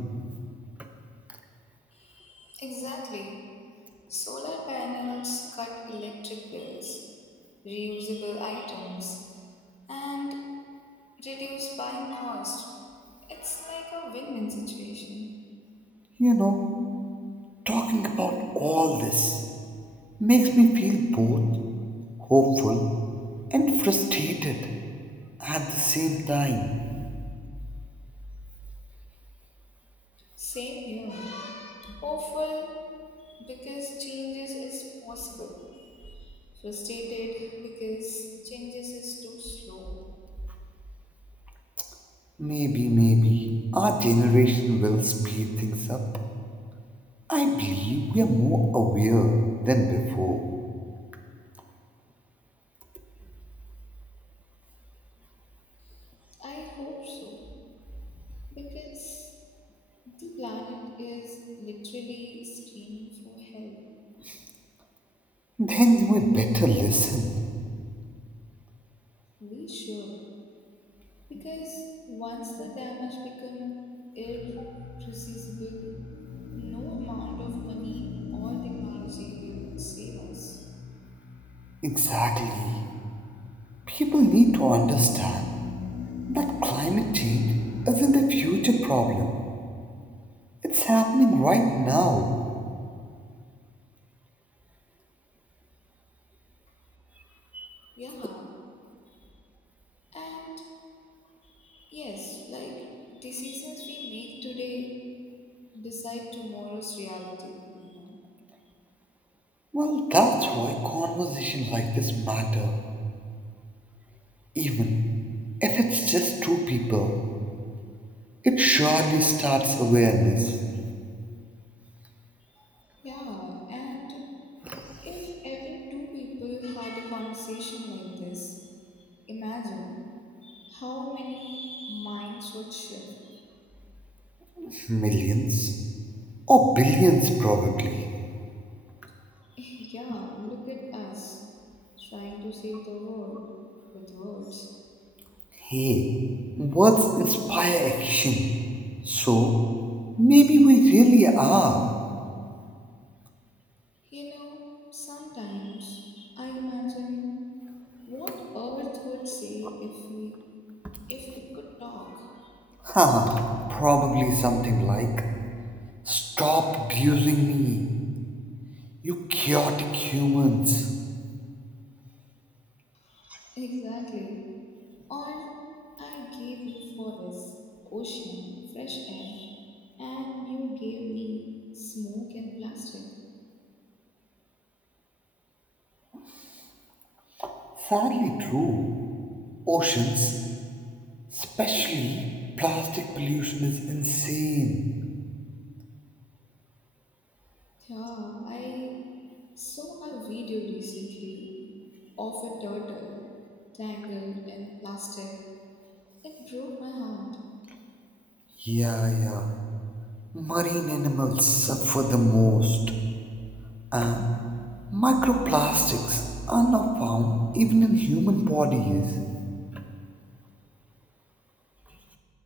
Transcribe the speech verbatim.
Exactly. Solar panels cut electric bills, reusable items, and reduce buying cost. It's like a win-win situation. You know, talking about all this makes me feel both hopeful and frustrated at the same time. Same here. Hopeful because changes is possible. Frustrated because changes is too slow. Maybe, maybe our generation will speed things up. I believe we are more aware than before. I hope so because the planet is literally screaming for help. Then you had better listen. We should because once the damage becomes irreversible, no amount of money or technology will save us. Exactly. People need to understand that climate change isn't a future problem. It's happening right now. Yeah, and yes, like decisions we make today decide tomorrow's reality, you know. Well, that's why conversations like this matter, even if it's just two people. It surely starts awareness. Yeah, and if every two people had a conversation like this, imagine how many minds would shift. Millions or billions, probably. Yeah, look at us trying to save the world with words. Hey, words inspire action. So, maybe we really are. You know, sometimes I imagine what Earth would say if we if it could talk. Haha, probably something like stop abusing me, you chaotic humans. Exactly. Or I gave you forest, ocean, fresh air, and you gave me smoke and plastic. Sadly true. Oceans, especially plastic pollution, is insane. Yeah, I saw a video recently of a turtle tangled in plastic. It broke my heart. Yeah, yeah. Marine animals suffer the most, and microplastics are now found even in human bodies.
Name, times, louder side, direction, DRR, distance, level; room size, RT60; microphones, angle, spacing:
voice 1, 1.9-3.4 4.1-7.0 7.6-9.5 9.9-10.3 11.2-12.6 13.2-15.3 30.4-32.7 33.2-40.0 55.8-56.0 56.4-57.5 58.5-59.3 60.2-63.8 69.4-70.1 71.3-73.7 74.1-74.7 75.0-75.9 76.5-80.6 98.0-98.5 100.1-100.6 101.4-104.9 105.7-108.2 123.0-124.3 125.0-128.7 129.2-130.0 130.4-133.4 139.5-141.4 142.0-143.4 143.9-144.7 154.0-154.6 154.9-157.3 158.1-160.3 161.1-162.5 173.0-174.4 175.1-175.5 176.0-177.5 177.8-179.7 180.0-181.5 181.7-183.0 197.8-198.9 199.6-201.6 202.2-203.2 203.7-205.3 206.2-207.3 207.7-207.8, left 2 dB, 30° left, 0 dB, 1.7 m, -37 dB
voice 2, 16.2-16.6 17.7-19.4 20.2-21.4 22.3-22.9 23.5-24.6 25.4-26.7 42.4-43.5 43.7-46.0 47.3-49.4 49.6-50.4 64.3-64.4 65.6-67.3 81.8-82.8 83.9-85.5 86.3-87.5 87.9-89.3 90.6-92.3 97.5-97.7 109.7-112.8 114.6-115.0 115.6-117.2 118.4-120.6 124.6-124.9 134.6-135.7 136.5-138.1 145.6-146.1 146.6-148.5 149.0-149.6 150.2-151.9 162.8-163.4 163.7-165.2 166.1-167.9 169.0-170.9 187.4-187.5 187.8-188.9 189.7-190.3 191.3-192.2 192.6-194.8 208.6-209.5 210.3-212.8 213.9-214.3 214.9-219.2, equal, 5° right, 3 dB, 0.9 m, -22 dB
sound 1, 74.2-88.2, left 6 dB, 70° left, 0.8 m, -39 dB
9.9 x 7.0 x 4.5 m, 2.2 s
cardioid pair, 90°, 20 cm